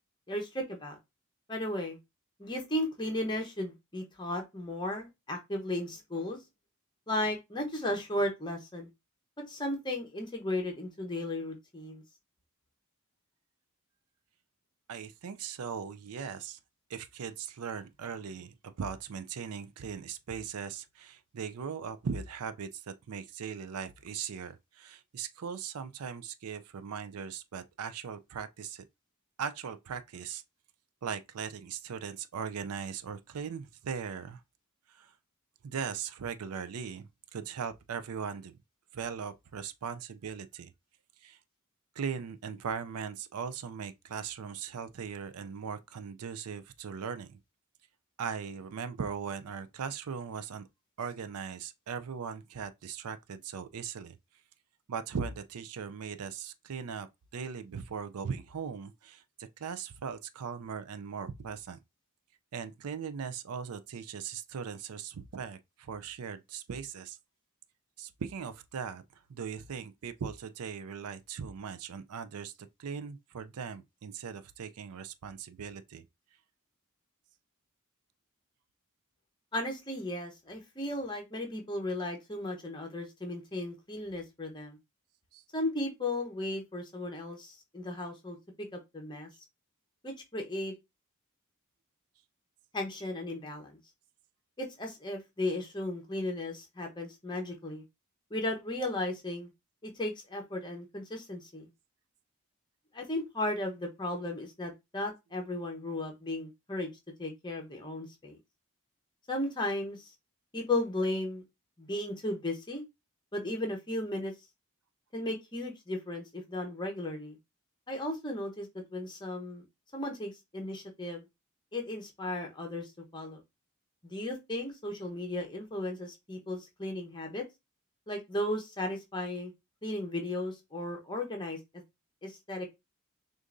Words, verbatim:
they're strict about. By the way, do you think cleanliness should be taught more actively in schools? Like, not just a short lesson, but something integrated into daily routines? I think so, yes. If kids learn early about maintaining clean spaces, they grow up with habits that make daily life easier. Schools sometimes give reminders, but actual practice actual practice, like letting students organize or clean their desks regularly, could help everyone develop responsibility. Clean environments also make classrooms healthier and more conducive to learning. I remember when our classroom was unorganized, everyone got distracted so easily. But when the teacher made us clean up daily before going home, the class felt calmer and more pleasant. And cleanliness also teaches students respect for shared spaces. Speaking of that, do you think people today rely too much on others to clean for them instead of taking responsibility? Honestly, yes. I feel like many people rely too much on others to maintain cleanliness for them. Some people wait for someone else in the household to pick up the mess, which create tension and imbalance. It's as if they assume cleanliness happens magically without realizing it takes effort and consistency. I think part of the problem is that not everyone grew up being encouraged to take care of their own space. Sometimes people blame being too busy, but even a few minutes can make huge difference if done regularly. I also noticed that when some someone takes initiative, it inspires others to follow. Do you think social media influences people's cleaning habits, like those satisfying cleaning videos or organized aes- aesthetic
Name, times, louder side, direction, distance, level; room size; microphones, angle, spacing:
voice 1, 0.3-1.0 1.5-2.0 2.4-6.4 7.1-8.9 9.5-12.0 79.5-84.8 85.5-89.3 90.0-90.7 92.7-93.8 94.6-97.8 98.3-99.5 99.8-101.7 102.9-106.9 107.2-108.4 109.3-110.1 110.5-111.4 111.8-112.8 113.3-114.3 115.1-117.3 117.9-119.6 119.9-121.2 121.7-123.4 124.0-127.4 128.1-129.5 129.8-131.6 132.2-132.7, left 1 dB, 20° left, 0.9 m, -35 dB
voice 2, 14.9-16.6 16.9-28.8 29.4-30.4 31.0-34.4 34.9-35.1 35.6-38.6 38.9-40.7 41.2-41.4 42.0-47.4 48.2-50.7 51.0-54.2 54.9-57.1 57.3-61.8 62.5-67.2 68.0-69.0 69.3-72.5 72.8-76.1 85.3-85.4, right 6 dB, 85° right, 0.5 m, -39 dB
6.4 x 2.5 x 2.5 m
head